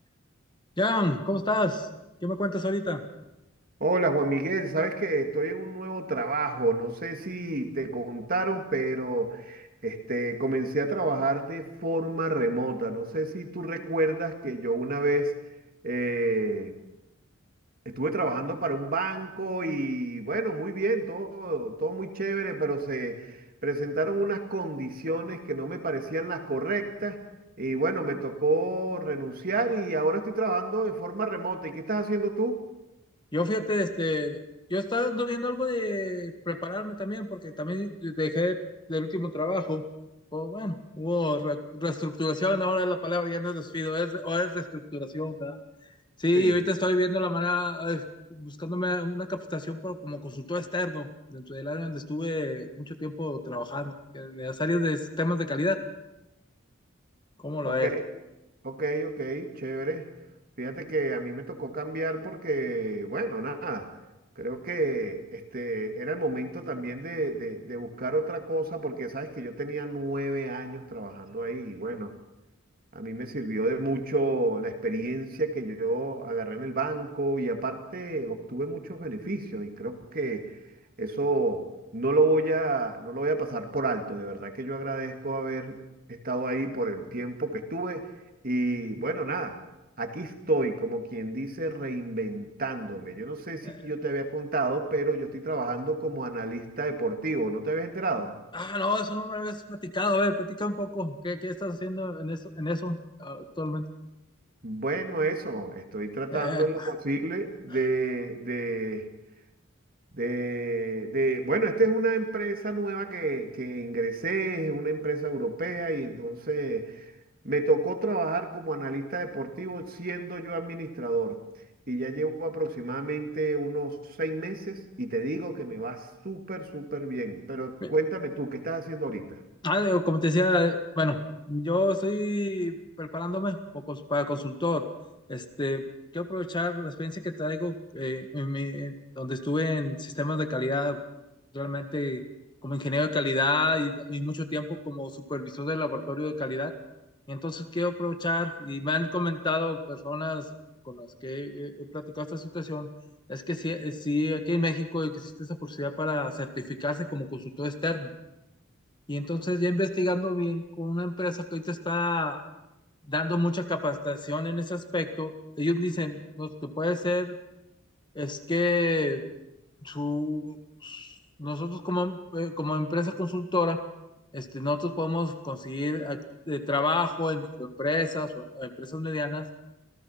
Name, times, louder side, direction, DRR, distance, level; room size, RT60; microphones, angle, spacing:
voice 1, 0.8-1.9 2.2-3.0 33.3-34.4 34.7-38.6 38.9-39.8 40.3-45.6 46.2-48.0 48.3-55.8 57.4-57.9 93.6-93.9 98.5-103.8 106.3-106.9 127.8-127.9 129.6-131.2 131.5-134.9 135.3-141.0 141.5-142.2 142.6-146.7 147.3-150.5 150.8-152.9 153.3-158.1 159.1-162.4 163.1-165.3 165.6-167.4 168.1-169.2 169.8-173.8 174.3-179.5, left 2 dB, 20° left, 8 dB, 1.6 m, -29 dB
voice 2, 3.8-15.3 15.8-16.7 17.9-27.2 27.6-32.6 46.3-46.6 57.6-58.0 58.6-60.1 60.6-63.9 64.4-72.1 72.9-80.5 81.0-81.6 81.9-85.8 86.1-88.1 88.4-89.6 90.0-98.3 104.6-109.1 110.1-117.0 117.4-121.4 121.9-129.4, right 2 dB, 45° right, 6 dB, 2.4 m, -29 dB
27.0 x 17.5 x 5.9 m, 0.96 s
head